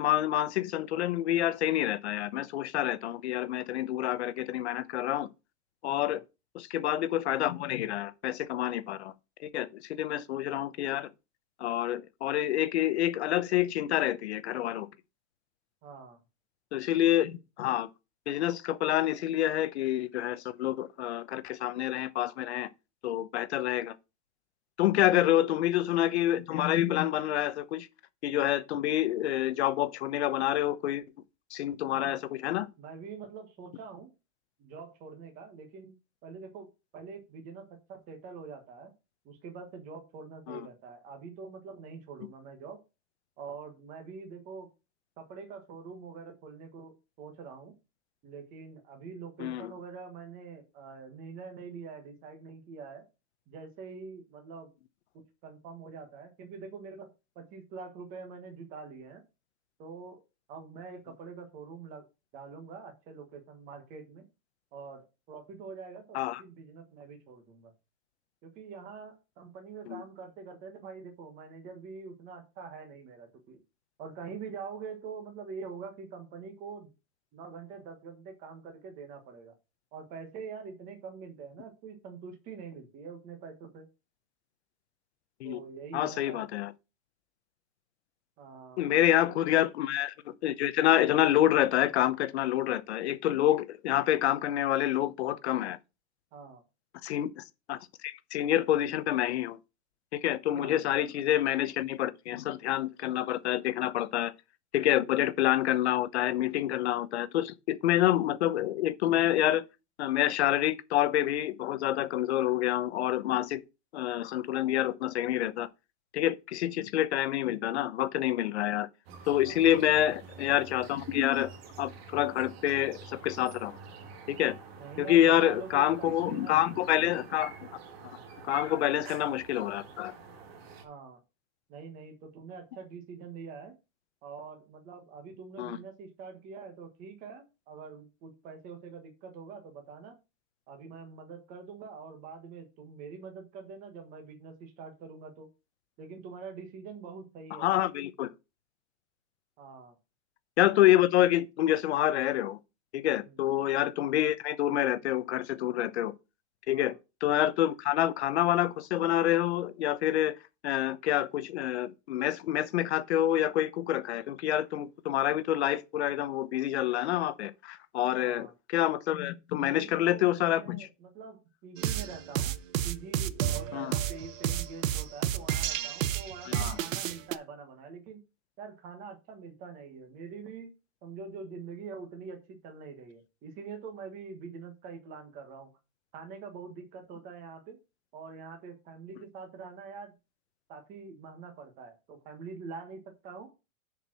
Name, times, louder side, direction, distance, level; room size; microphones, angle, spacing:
voice 1, 0.0-5.3 5.8-6.2 6.5-9.1 9.4-11.1 11.6-14.9 16.7-17.9 18.3-22.7 23.0-24.0 24.8-27.9 28.2-31.0 31.5-32.7 40.5-40.6 49.4-49.7 66.1-66.4 69.9-70.0 85.4-85.6 85.9-86.7 88.8-95.8 97.0-97.4 97.7-99.6 100.1-104.3 104.7-109.6 110.0-113.6 113.9-115.7 116.1-118.9 119.3-121.5 121.8-123.8 124.3-124.5 125.0-127.6 128.4-130.1 135.6-135.8 147.5-148.3 150.6-152.6 152.9-156.1 156.7-156.9 157.2-160.4 160.6-170.9 173.7-173.9 176.5-176.8, left 13 dB, 55° left, 0.8 m, -27 dB
voice 2, 5.9-6.2 15.8-16.2 25.0-25.5 31.9-32.2 32.8-34.1 34.6-36.0 36.2-38.9 39.2-42.8 43.4-44.7 45.2-47.7 48.2-53.0 53.5-54.7 55.4-57.1 57.3-59.2 59.8-60.2 60.5-62.1 62.3-64.2 64.7-67.7 68.4-73.6 74.0-76.9 77.3-79.5 79.9-83.9 85.4-86.5 88.4-88.8 89.0-89.4 96.3-96.6 100.5-100.8 119.4-119.7 124.8-126.6 130.8-131.2 131.7-133.8 134.2-140.2 140.7-145.5 146.0-147.9 149.6-150.0 153.2-153.4 156.7-156.9 168.2-168.5 169.6-172.6 172.8-178.2 178.6-180.7 181.0-185.7 186.1-187.8 188.1-190.1 190.7-193.5, right 5 dB, 20° right, 1.3 m, -45 dB
sound 1, 119.0-130.8, right 5 dB, 50° right, 1.8 m, -48 dB
sound 2, 171.8-177.3, right 11 dB, 80° right, 0.8 m, -31 dB
6.9 x 4.8 x 6.0 m
supercardioid pair, 175°, 38 cm